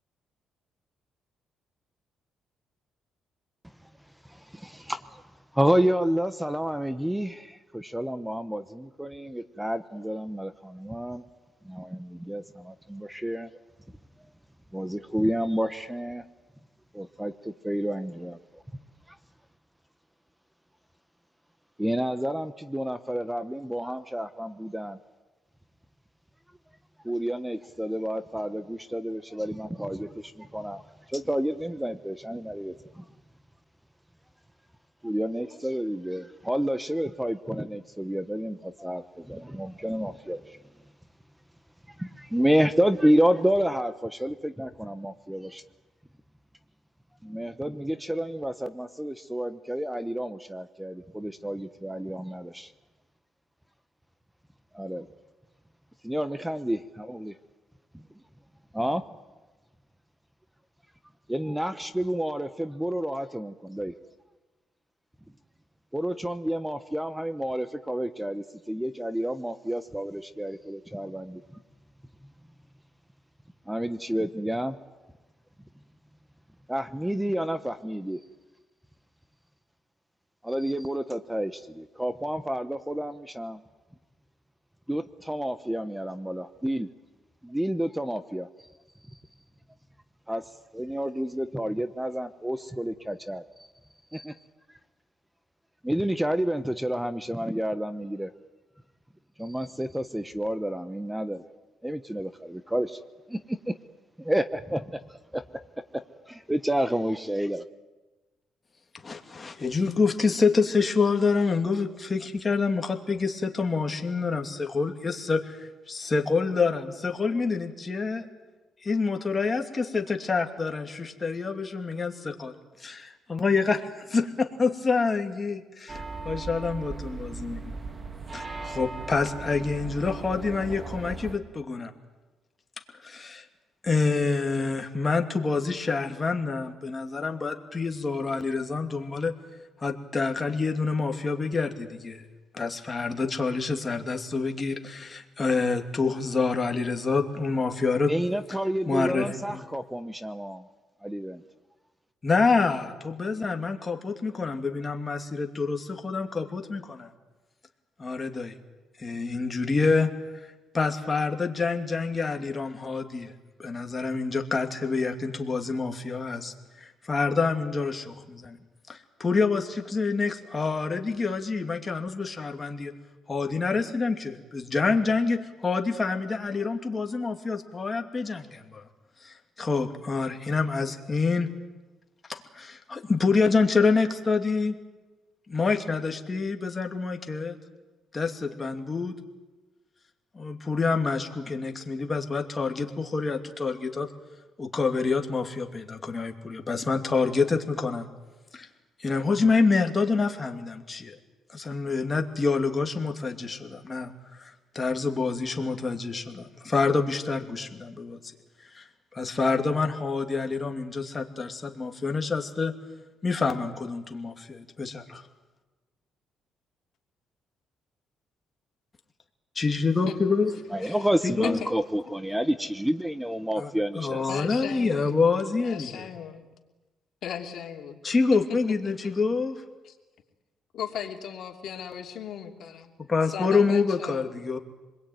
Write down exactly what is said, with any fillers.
آقا یا الله، سلام همگی. خوشحالم با هم بازی میکنیم. یه قلب میذارم برای خانومم، نمایندگی از همتون باشه، بازی خوبی هم باشه، با فکت و فیر و اینجور. به نظرم که دو نفر قبلیم با هم شهروند بودن. پوریا نکس داده، باید فردا گوش داده بشه، ولی من تارگتش میکنم. چرا تارگت نمیزنید بهش؟ همین علی رضا پوریا نکس داره دیگه، حال داشته بره تایپ کنه نکس رو بیاد، ولی نمیخواد حرف بزنه، ممکنه مافیا باشه. مهرداد ایراد داره حرفاش، ولی فکر نکنم مافیا باشه. مهرداد میگه چرا این وسط مسادش صحبت میکردی علیرامو شهر کردی، خودش تارگتی به علیرام نداشت. آره سینیور میخندی همونی. ها یه نقش بگو معارفه، برو راحتمون کن دایی، برو، چون یه مافیا هم همین معارفه کاور کردی. سیت یک علیرام مافیاس کاورش کردی، خودت شهروندی. فهمیدی چی بهت میگم؟ فهمیدی یا نه فهمیدی؟ حالا دیگه برو تا تهش دیگه. کاپو هم فردا خودم میشم، دو تا مافیا میارم بالا. دیل دیل دو تا مافیا. پس این یار روز به تارگت نزن، اسکل کچل. میدونی که علی بنتو چرا همیشه منو گردن میگیره؟ چون من سه تا سشوار دارم، این نداره، نمیتونه بخره، به کارش. به چرخ مشتری دارم. یه جور گفتی سه تا سشوار دارم، انگار فکر میکردم میخواد بگه سه تا ماشین دارم، سه قل یه سه سه قل دارم. سه قل میدونید چیه؟ این موتورایی هست که سه تا چرخ دارن، شوشتری ها بهشون میگن سه قل. آقا یه قرار سنگی خوشحالم با تون بازی میکنم. خب پس اگه اینجوره هادی، من یه کمکی بهت بکنم. من تو بازی شهروندم، به نظرم باید توی زارا علیرضا هم دنبال حداقل یه دونه مافیا بگردی دیگه. پس فردا چالش سردست رو بگیر، تو زارا علیرضا اون مافیا رو اینا تارگت بزنم سخت کاپو میشم ها علی بنت. نه تو بزن، من کاپوت میکنم، ببینم مسیر درسته خودم کاپوت میکنم. آره دایی اینجوریه. پس فردا جنگ جنگ علیرام هادیه، به نظرم اینجا قطعه به یقین تو بازی مافیا هست. فردا هم اینجا رو شخ میزنیم. پوریا واسه چی نکس؟ آره دیگه حاجی، من که هنوز به شهروندی هادی نرسیدم که. به جنگ جنگ هادی فهمیده علیرام تو بازی مافیاست، باید بجنگن با. خب آره اینم از این. پوریا جان چرا نکس دادی؟ مایک نداشتی؟ بزن رو مایکت، دستت بند بود. پوریا هم مشکوکه نکس میدی، پس باید تارگت بخوری، از تو تارگتات و کاوریات مافیا پیدا کنی های پوریا. پس من تارگتت میکنم. اینم حاجی من این مرداد رو نفهمیدم چیه اصلا، نه دیالوگاشو متوجه شدم نه طرز بازیشو متوجه شدم. فردا بیشتر گوش میدم به بازی. پس فردا من هادی علیرام اینجا صد درصد مافیا نشسته، میفهمم کدوم تو مافیایید. بچرخ. چیزی گفتی گفت؟ من نمی‌خواستی من کاپو کنی علی، چجوری بین اون مافیا نشسته؟ آره دیگه بازیه دیگه. قشنگ بود. چی گفت؟ بگید نه چی گفت؟ گفت اگه تو مافیا نباشی مو میکنم. پس برو مو بکار دیگه.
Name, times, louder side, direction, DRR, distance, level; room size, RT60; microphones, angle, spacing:
voice 1, 4.3-5.2 5.5-11.2 11.6-13.5 14.7-16.2 16.9-18.6 21.8-25.0 27.0-30.8 31.1-33.0 35.0-40.6 42.0-45.6 47.2-52.7 54.7-55.1 56.0-57.3 57.9-58.0 58.7-59.0 61.3-63.9 65.9-71.4 73.7-74.8 76.7-78.2 80.4-83.6 84.9-86.9 87.4-88.5 90.3-90.4 90.7-93.4 94.1-94.4 95.8-98.3 99.4-101.4 101.8-102.9 103.7-103.8 104.3-105.4 105.9-107.7 148.1-150.6 151.0-151.4 220.7-224.2, equal, 5° right, 12 dB, 1.0 m, -29 dB
voice 2, 109.0-118.3 118.8-122.5 122.8-123.8 124.1-127.7 128.3-131.9 133.0-133.4 133.8-139.3 139.8-142.2 142.5-148.1 148.9-149.6 152.2-157.1 158.0-158.5 159.0-160.1 160.7-163.3 163.6-168.6 168.9-172.9 173.3-178.8 179.2-181.5 182.3-184.8 185.5-187.6 188.1-189.1 190.3-194.1 194.6-198.1 198.5-198.7 199.0-201.1 201.5-208.2 208.7-208.9 209.1-212.7 213.2-215.2 219.5-220.5 221.2-221.6 223.6-223.7 223.9-226.0 228.0-229.6 233.1-234.6, left 4 dB, 30° left, 4 dB, 2.7 m, -27 dB
sound 1, 125.9-131.4, right 3 dB, 30° right, 2.3 m, -38 dB
voice 3, 224.3-225.2 225.6-226.5 227.2-228.0 228.3-228.4 228.8-229.1 229.8-230.0 230.7-232.9 233.3-234.3, left 9 dB, 70° left, 3 dB, 2.9 m, -37 dB
26.5 x 21.5 x 9.4 m, 1.2 s
cardioid pair, 90°, 0 cm